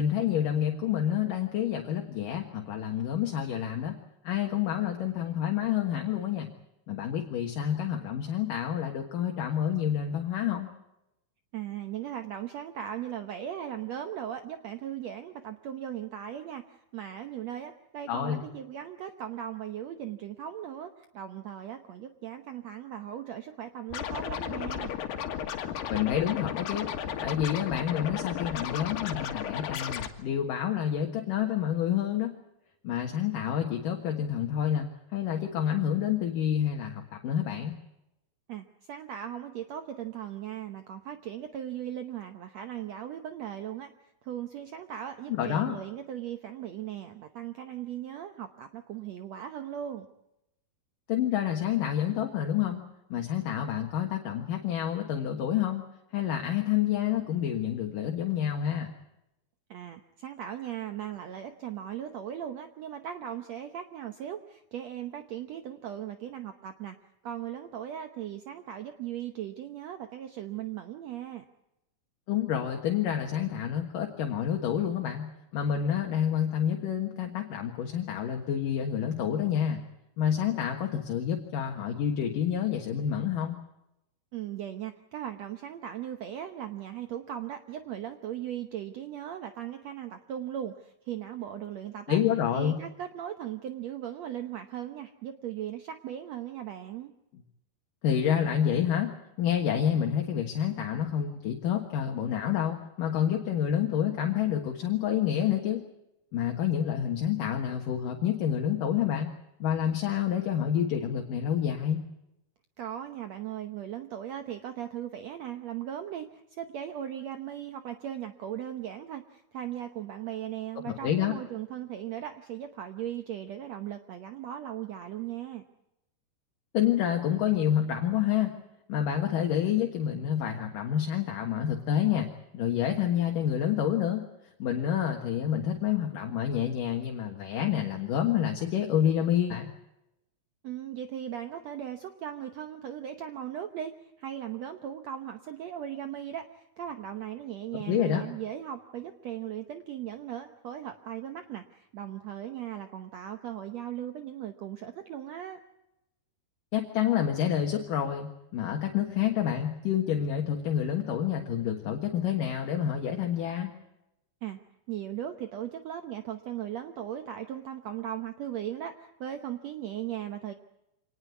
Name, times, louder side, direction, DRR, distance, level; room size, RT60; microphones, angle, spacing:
voice 1, 0.0-4.0 4.2-6.5 6.9-10.7 18.1-18.4 25.9-26.9 27.2-32.4 32.8-37.8 45.3-45.8 51.1-52.8 53.1-55.8 56.1-58.9 72.3-75.3 75.5-79.8 80.2-83.6 92.1-92.7 98.0-99.1 99.4-105.9 106.3-109.3 109.6-112.0 121.0-121.4 126.7-128.5 128.9-132.3 132.5-134.2 134.6-139.7 147.7-148.2 156.7-163.7, left 9 dB, 65° left, 2 dB, 3.0 m, -28 dB
voice 2, 11.5-25.0 38.5-43.9 44.2-50.1 59.7-67.0 67.2-71.4 84.3-92.2 92.5-97.1 112.8-125.6 140.6-155.6 164.4-164.6 164.9-170.5, right 10 dB, 85° right, 8 dB, 1.5 m, -38 dB
Scratching (performance technique), 23.9-30.1, left 9 dB, 85° left, 3.7 m, -34 dB
25.5 x 19.0 x 8.3 m, 0.89 s
omnidirectional pair, 4.5 m